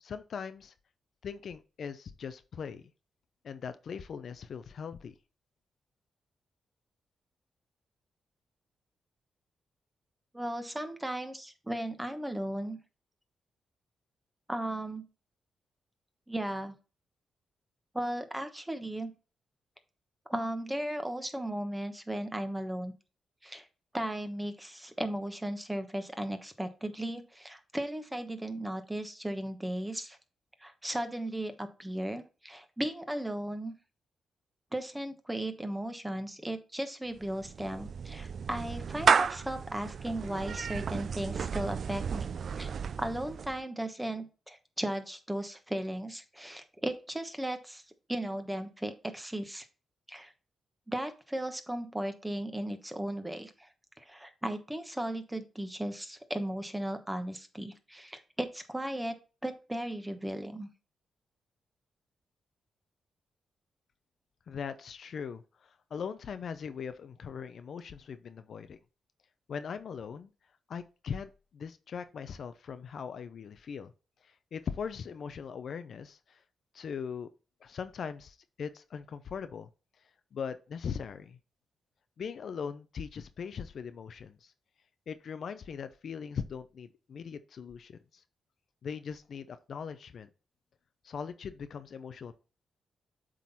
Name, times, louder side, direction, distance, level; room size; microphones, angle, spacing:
voice 1, 0.0-0.7 1.2-2.9 3.4-5.1 64.5-68.8 69.5-70.3 70.7-73.9 74.2-76.4 76.7-77.3 77.6-79.7 80.3-81.4 82.2-84.5 85.1-88.2 88.8-90.3 91.0-92.4, left 6 dB, 65° left, 0.6 m, -40 dB
voice 2, 10.3-12.8 14.5-15.0 16.3-16.7 17.9-19.1 20.3-22.9 23.4-23.6 23.9-30.2 30.6-33.7 34.7-42.3 42.6-42.7 43.0-47.8 48.1-49.7 50.1-50.3 50.9-53.7 54.0-59.2 59.4-60.7, right 1 dB, 10° right, 1.1 m, -36 dB
Clapping / Meow, 37.2-43.6, right 6 dB, 60° right, 0.3 m, -32 dB
7.5 x 3.9 x 4.2 m
cardioid pair, 70°, 0 cm